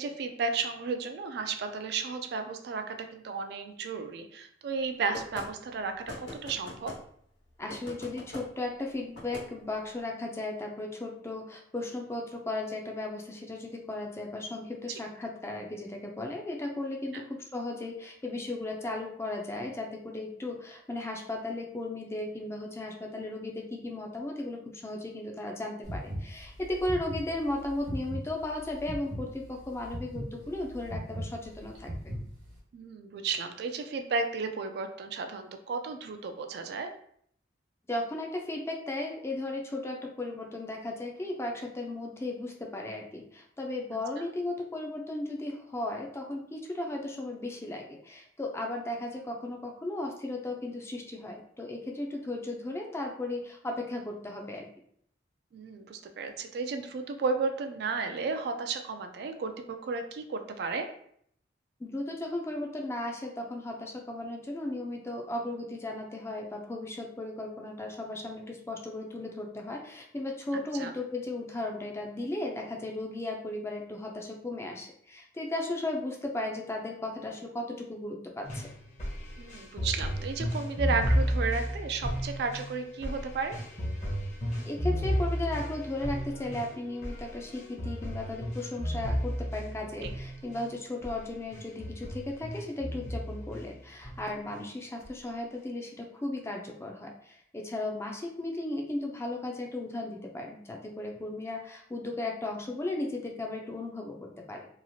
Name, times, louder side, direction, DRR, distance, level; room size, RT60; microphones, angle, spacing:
voice 1, 0.0-6.9 17.1-17.3 32.7-36.9 55.5-60.9 70.7-70.9 79.4-83.6 90.0-90.1, right 4 dB, 60° right, 7 dB, 0.3 m, -33 dB
sound 1, 5.1-5.5 6.1-7.0 7.7-8.4 9.1-9.5, left 1 dB, 80° left, 1.3 m, -42 dB
voice 2, 7.6-32.1 37.9-54.7 61.8-78.7 84.6-104.7, left 2 dB, 15° left, 1 dB, 0.4 m, -36 dB
sound 2, 25.8-32.6, equal, 80° right, 1.1 m, -38 dB
sound 3, 78.4-90.7 91.0-91.2 91.5-93.6 94.0-94.6 95.0-95.1, equal, 40° left, 0.8 m, -33 dB
3.0 x 2.4 x 2.6 m, 0.66 s
head